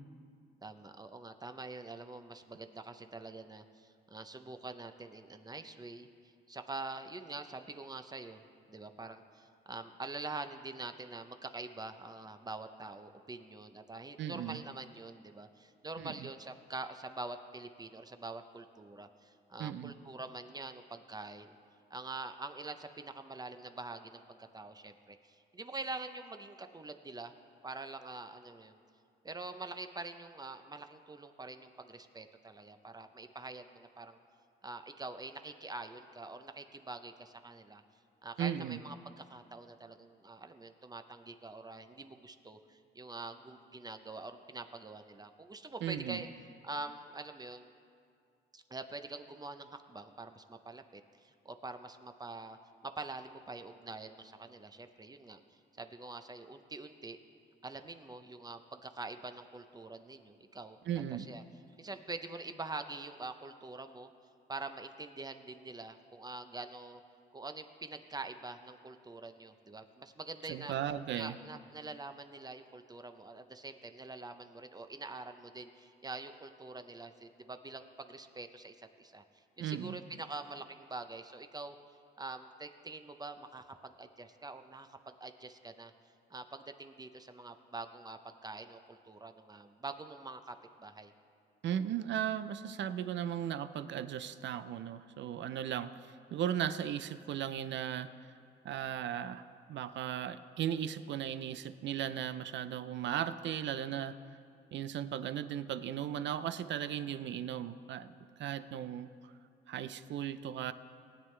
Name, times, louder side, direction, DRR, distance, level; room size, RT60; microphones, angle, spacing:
voice 1, 0.6-6.1 6.5-21.6 21.9-27.3 27.6-28.8 29.2-34.2 34.6-37.8 38.2-38.9 39.3-46.3 46.6-47.7 48.5-52.6 52.8-55.4 55.8-57.2 57.6-60.8 61.3-61.4 61.8-64.1 64.5-67.0 67.3-70.7 71.2-79.2 79.6-81.7 82.2-85.9 86.3-90.5 90.8-91.1, right 3 dB, 20° right, 8 dB, 0.7 m, -45 dB
voice 2, 14.2-14.6 16.0-16.3 19.6-19.9 38.4-38.8 45.8-46.2 60.9-61.3 70.5-71.4 79.6-80.0 91.6-98.1 98.6-104.2 104.7-108.1 108.4-109.3 109.7-110.7, right 10 dB, 65° right, 12 dB, 0.6 m, -37 dB
19.5 x 8.9 x 3.3 m, 2.3 s
cardioid pair, 90°, 20 cm